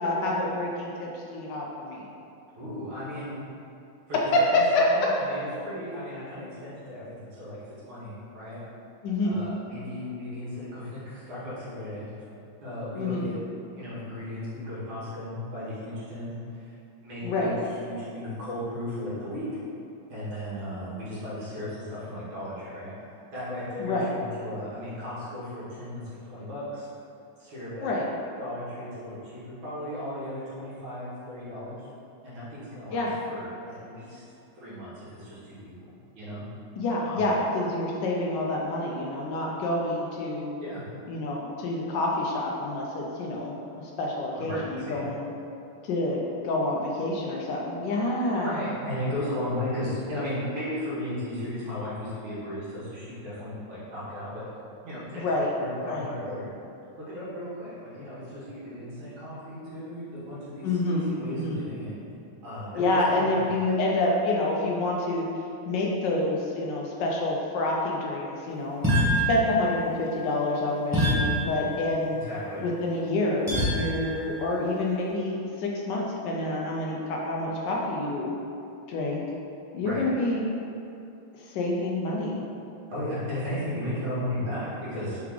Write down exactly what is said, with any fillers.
uh, habit breaking tips do you have for me? Ooh, I mean, for the fitness side, I mean, it's pretty I mean, I kinda extend it to everything, so, like, if it's money, right? Uh, Mhm. maybe maybe instead of going to Starbucks every day, uh, we go Mhm. get, you know, ingredients, we go to Costco, buy the huge tin, make a Right. huge thing of cold brew for, like, the week, and then, uh, we just buy the syrups and stuff from, like, Dollar Tree, right? That right there Right. turned into a I mean, Costco for a tin was twenty bucks, syrup at Right. Dollar Tree is a little cheaper, probably altogether twenty-five, thirty dollars, and that thing's gonna Yeah. last for at least three months if it's just two people, you know? Yeah, yeah, Um because you're saving all that money, you know, not going to, Yeah. you know, to the coffee shop unless it's, you know, a special occasion. You're Emergency. going to go on vacation or something. Yeah. Right, and it goes a long way 'cause, you know, I mean, maybe for me it's easier 'cause my wife used to be a barista, so she could definitely, like, knock it out, but, you know, text your Right, your right. partner or look it up real quick, like, you know, it's just you do instant coffee too, a bunch of these Mhm, easy ways of mhm. doing it. Uh, that Yeah, makes a and big if you difference. end up you know, if you want to make those, you know, special frothy drinks, you know, spend one hundred fifty dollars on the machine, but in Exactly. within a year, you're or even maybe six months depending on how many co how much coffee you drink, you're Right. gonna be saving money. Oh, yeah, and if anything, you make your own money back because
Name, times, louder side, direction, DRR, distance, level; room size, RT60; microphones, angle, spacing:
voice 1, 0.0-2.1 4.3-4.8 9.0-9.4 13.0-13.3 17.2-17.5 23.8-24.1 27.8-28.1 32.9-33.1 36.8-40.5 41.1-43.5 44.0-45.3 45.8-48.6 55.1-55.5 55.8-56.1 60.6-61.6 62.8-65.2 65.7-68.8 69.3-72.2 72.6-78.3 78.9-79.2 79.7-80.4 81.4-82.4, left 2 dB, 75° left, -2 dB, 1.1 m, -27 dB
voice 2, 2.6-3.4 4.1-4.2 4.5-8.6 9.2-12.0 12.6-13.4 13.7-16.7 17.0-19.5 20.1-22.9 23.3-26.9 27.4-27.9 28.4-31.9 32.2-34.2 34.6-36.4 37.1-37.3 40.6-40.8 44.4-45.0 48.4-54.4 54.8-56.5 57.1-61.9 62.4-63.6 68.8-69.1 72.3-72.6 79.8-80.0 82.9-85.2, left 1 dB, 75° right, -10 dB, 2.2 m, -35 dB
sound 1, 68.8-70.1 70.9-72.1 73.5-74.3, equal, 15° right, 0.5 m, -26 dB
4.7 x 3.0 x 3.6 m, 2.7 s
omnidirectional pair, 2.3 m